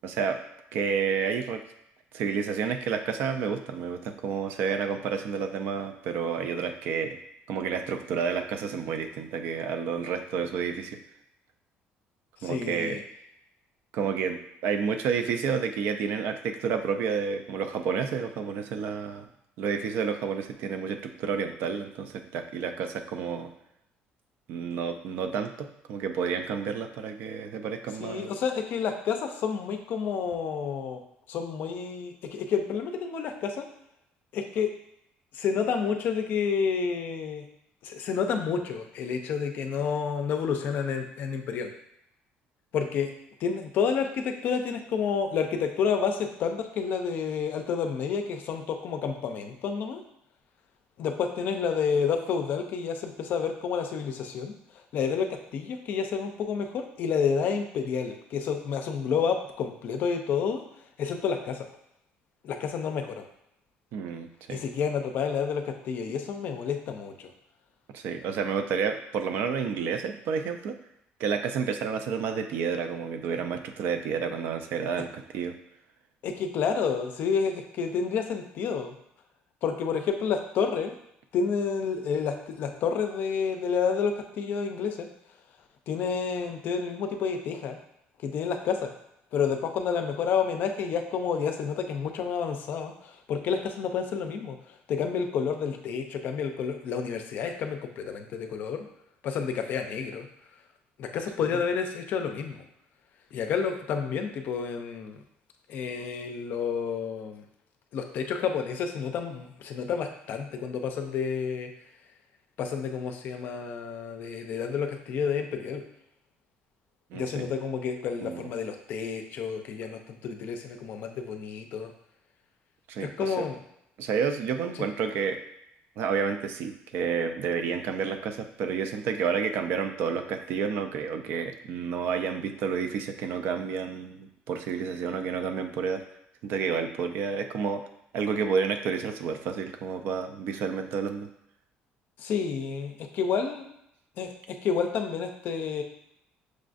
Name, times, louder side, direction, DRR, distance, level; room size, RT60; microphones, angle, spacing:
voice 1, 0.0-0.4 0.7-1.6 2.1-7.2 7.5-11.0 12.4-13.0 13.9-19.3 19.6-23.5 24.5-28.3 63.9-64.6 67.9-70.7 71.2-75.6 117.1-117.5 118.2-118.5 122.9-123.4 124.0-125.4 126.0-136.0 136.4-137.8 138.1-141.3, right 6 dB, 65° right, 7 dB, 0.4 m, -30 dB
voice 2, 12.4-13.0 28.0-31.0 31.3-33.7 34.3-34.7 35.3-37.4 37.8-41.7 42.7-43.1 43.4-50.0 51.0-54.5 54.9-60.6 61.0-61.7 62.4-63.2 64.5-67.3 76.2-78.9 79.6-81.0 81.3-85.1 85.9-87.8 88.2-88.9 89.3-98.9 99.2-100.3 101.0-102.6 103.3-105.2 105.7-107.4 107.9-111.7 112.6-115.8 117.1-121.9 123.0-123.6 142.2-143.6 144.2-145.8, left 6 dB, 55° left, 5 dB, 0.5 m, -30 dB
6.1 x 2.4 x 2.5 m, 0.78 s
cardioid pair, 160°, 4 cm